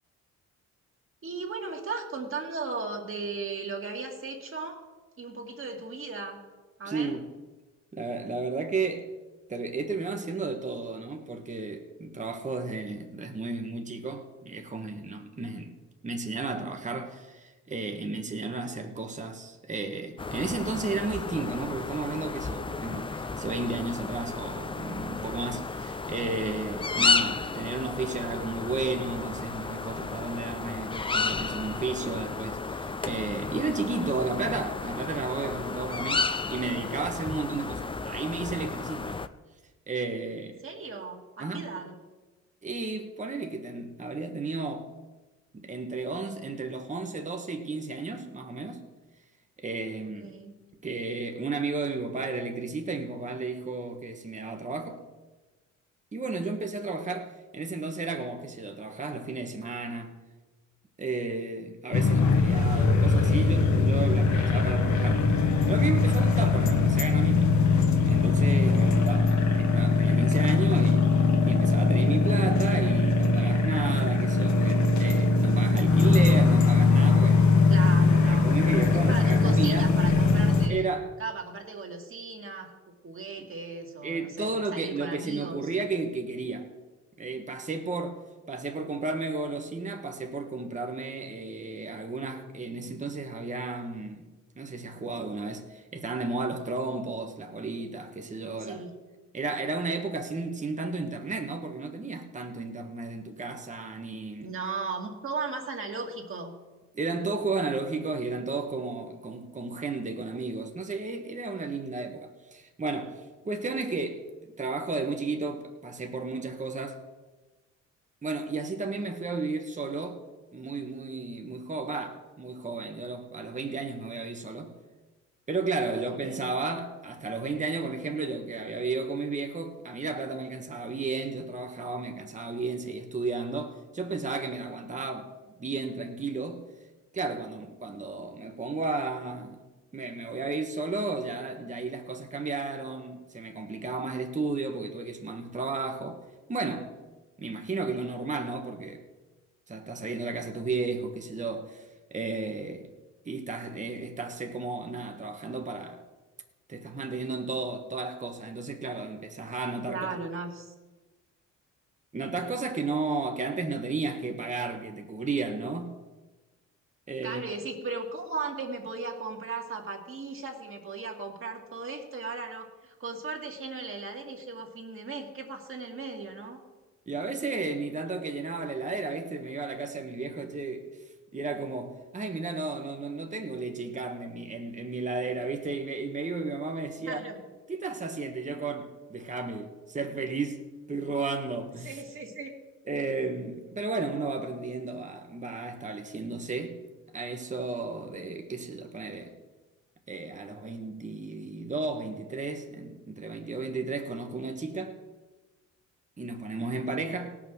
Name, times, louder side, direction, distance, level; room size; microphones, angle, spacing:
voice 1, 1.2-4.9 5.2-6.4 6.8-7.2 40.6-42.0 50.2-50.5 77.7-78.5 79.1-80.9 81.2-82.7 83.0-85.6 98.6-98.9 104.4-106.6 125.9-126.5 159.9-160.7 167.2-176.6 187.0-187.4 191.8-192.5, right 4 dB, 45° right, 2.2 m, -36 dB
voice 2, 6.8-7.2 7.9-9.1 9.5-15.8 16.0-39.2 39.9-40.6 41.4-41.7 42.6-44.9 45.5-48.8 49.6-50.3 50.8-55.0 56.1-60.2 61.0-65.3 65.7-67.6 68.1-71.1 71.4-77.4 78.2-79.9 80.7-81.1 84.0-86.7 87.2-88.2 88.5-94.2 94.6-98.8 99.3-104.6 106.9-117.0 118.2-120.2 120.5-124.8 125.5-135.3 135.6-136.6 137.1-139.6 139.9-146.2 146.5-147.0 147.4-149.0 149.7-151.9 152.1-152.9 153.2-156.0 156.7-160.1 162.1-165.9 167.1-167.4 177.1-180.9 181.3-187.2 187.7-192.0 192.9-196.8 197.1-199.3 200.1-205.0 206.2-207.4, right 3 dB, 25° right, 1.4 m, -33 dB
sound 1, 20.2-39.3, left 4 dB, 15° left, 0.6 m, -32 dB
sound 2, 61.9-80.7, left 3 dB, 70° left, 1.6 m, -21 dB
18.0 x 6.0 x 6.3 m
cardioid pair, 90°, 30 cm